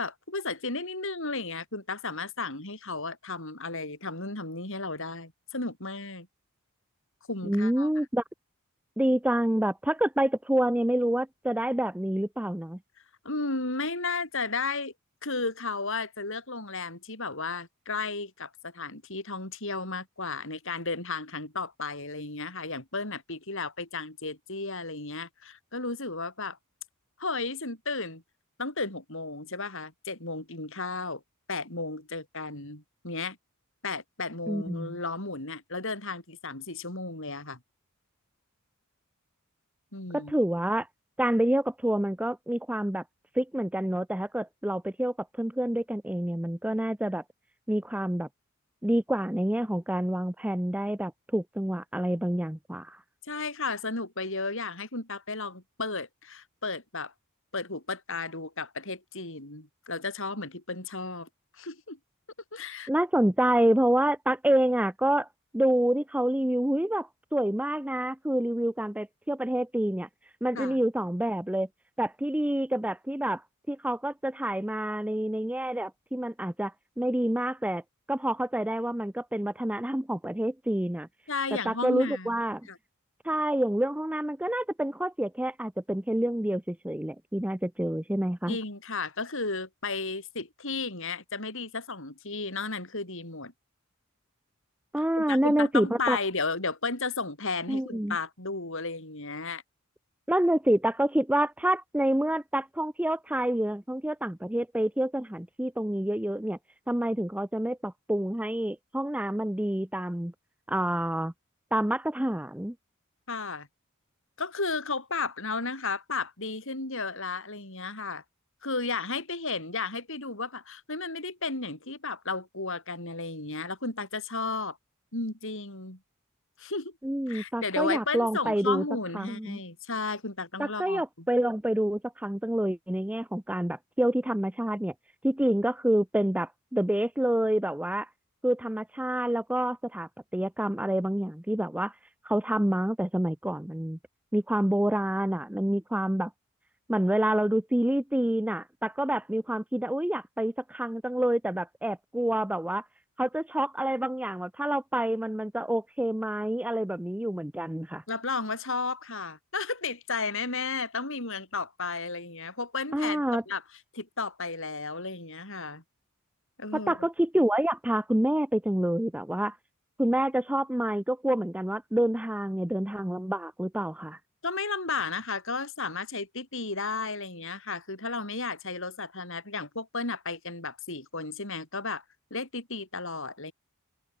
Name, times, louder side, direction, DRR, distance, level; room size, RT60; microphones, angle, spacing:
voice 1, 0.0-6.3 7.3-7.9 13.2-14.9 15.2-26.6 27.2-28.2 28.6-31.2 31.5-33.4 33.8-37.6 39.9-40.3 53.2-57.1 57.5-61.3 61.6-62.0 62.5-62.9 70.5-70.8 81.3-82.4 82.7-82.8 88.5-93.5 95.2-99.6 113.3-113.7 114.4-118.2 118.6-124.8 125.1-126.0 126.6-127.0 127.3-131.3 158.1-163.6 163.9-165.8 166.6-167.0 174.4-182.0 182.3-183.5, left 3 dB, 65° left, 7.7 m, -33 dB
voice 2, 7.4-8.2 9.0-12.8 34.5-34.9 40.1-40.9 41.2-43.0 43.3-47.2 47.7-48.3 48.8-53.0 62.9-65.3 65.5-70.1 70.4-71.7 72.0-73.4 73.7-76.7 77.0-77.8 78.1-81.1 81.6-82.7 83.2-88.6 94.9-96.2 97.7-98.2 100.3-106.6 106.9-110.3 110.7-111.3 111.7-112.7 127.0-128.8 129.1-129.6 130.6-134.9 135.2-138.1 138.4-141.9 142.2-144.0 144.3-146.3 146.9-152.8 153.2-158.0 162.9-163.4 166.9-169.6 170.0-174.2, right 1 dB, 5° right, 0.8 m, -27 dB
open air
head